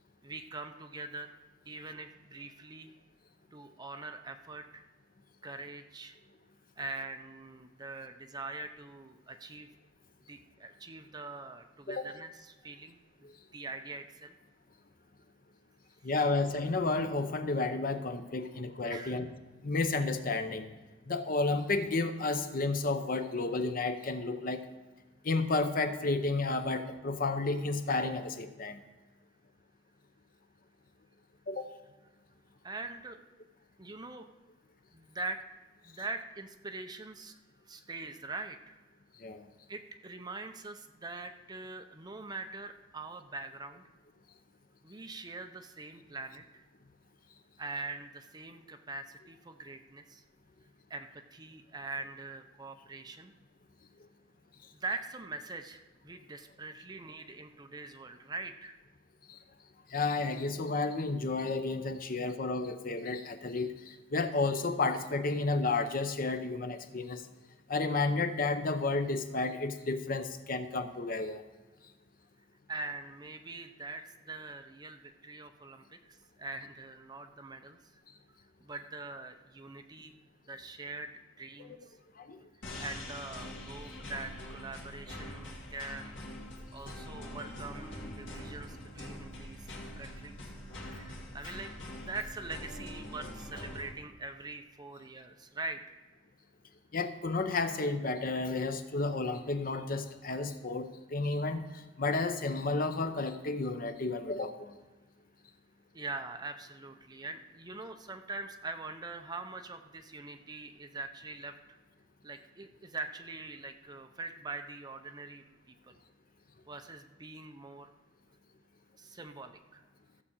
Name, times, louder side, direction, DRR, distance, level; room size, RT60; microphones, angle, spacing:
voice 1, 0.2-1.3 1.7-2.9 3.5-4.8 5.4-6.2 6.8-9.7 10.3-14.3 18.9-19.2 32.6-33.2 33.8-34.3 34.9-35.4 35.8-37.4 37.7-38.8 39.7-43.8 44.8-46.6 47.6-50.2 50.9-53.3 54.8-58.8 72.7-77.8 78.6-80.2 80.5-81.8 82.8-86.3 86.7-89.6 90.0-90.4 90.8-91.7 92.0-95.8 105.9-111.5 112.2-115.4 115.9-116.0 116.7-117.9 119.0-119.8, right 3 dB, 20° right, 7 dB, 0.7 m, -43 dB
voice 2, 16.0-19.3 19.6-20.7 21.1-24.6 25.2-28.8 31.5-31.7 39.2-39.4 59.3-59.4 59.9-67.2 67.7-71.4 81.6-81.7 82.2-82.4 96.9-104.8, left 3 dB, 50° left, 9 dB, 0.7 m, -32 dB
sound 1, 82.6-93.9, left 1 dB, 80° left, 2.1 m, -44 dB
14.5 x 4.9 x 7.2 m, 1.2 s
head